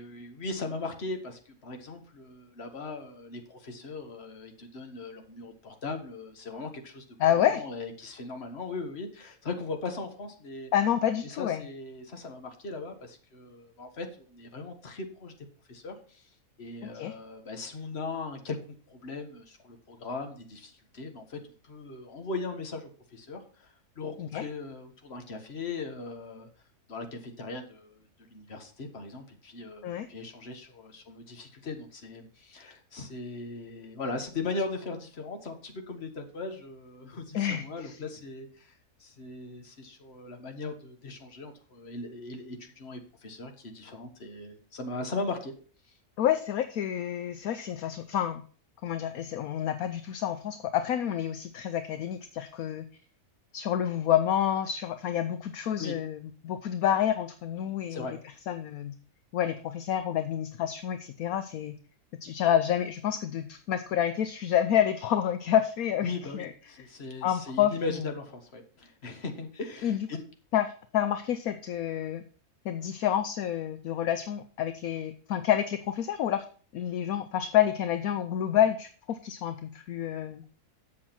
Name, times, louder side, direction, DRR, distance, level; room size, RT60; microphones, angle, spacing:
voice 1, 0.0-7.0 7.3-10.7 11.2-15.3 15.7-16.2 16.6-18.6 18.9-26.5 26.9-38.7 39.0-45.5 55.8-55.9 57.9-58.1 66.0-70.2, left 3 dB, 45° left, 5 dB, 1.6 m, -39 dB
voice 2, 7.2-7.6 10.7-11.6 16.9-17.1 24.2-24.4 29.8-30.1 37.3-37.9 46.2-48.4 48.8-52.8 53.5-58.2 58.5-58.9 59.3-61.8 62.2-66.5 67.2-68.0 69.8-70.1 70.5-70.6 70.9-72.2 72.6-76.4 76.7-80.4, left 10 dB, 70° left, 9 dB, 1.1 m, -28 dB
7.7 x 6.5 x 5.8 m, 0.42 s
omnidirectional pair, 1.7 m